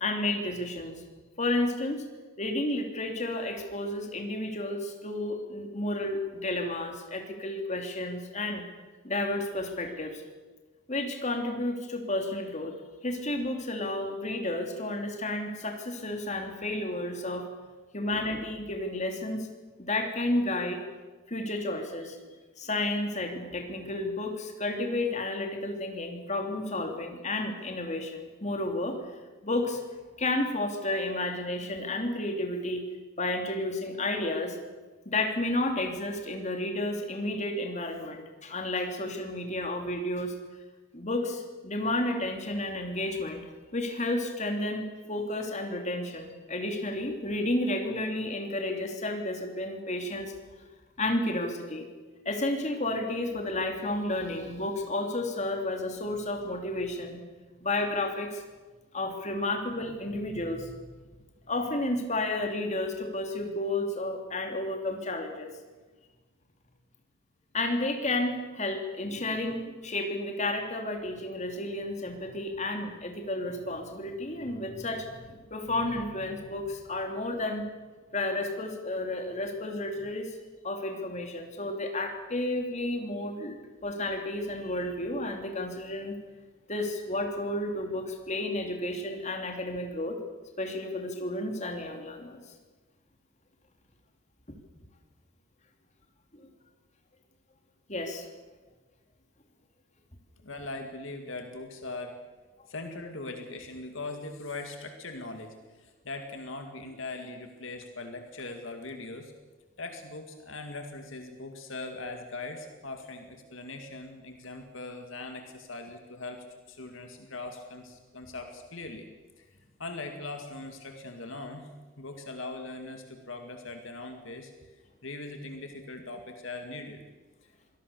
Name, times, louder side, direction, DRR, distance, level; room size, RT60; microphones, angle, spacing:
voice 1, 0.0-1.0 1.4-2.0 2.4-8.6 9.0-10.2 10.9-12.8 13.0-17.5 17.9-19.5 19.8-20.8 21.3-22.2 22.6-29.0 29.4-29.8 30.2-32.8 33.2-34.6 35.0-40.3 40.9-43.4 43.7-50.6 51.0-51.9 52.2-57.2 57.6-58.4 58.9-60.7 61.5-65.5 67.5-77.6 78.1-80.3 80.6-86.1 86.7-90.1 90.6-92.4 96.3-96.5 97.9-98.3, left 1 dB, 35° left, 4 dB, 3.0 m, -31 dB
voice 2, 100.4-102.2 102.7-109.3 109.8-119.1 119.4-119.5 119.8-121.7 122.0-127.0, left 2 dB, 65° left, 5 dB, 2.2 m, -40 dB
25.0 x 18.5 x 7.0 m, 1.3 s
head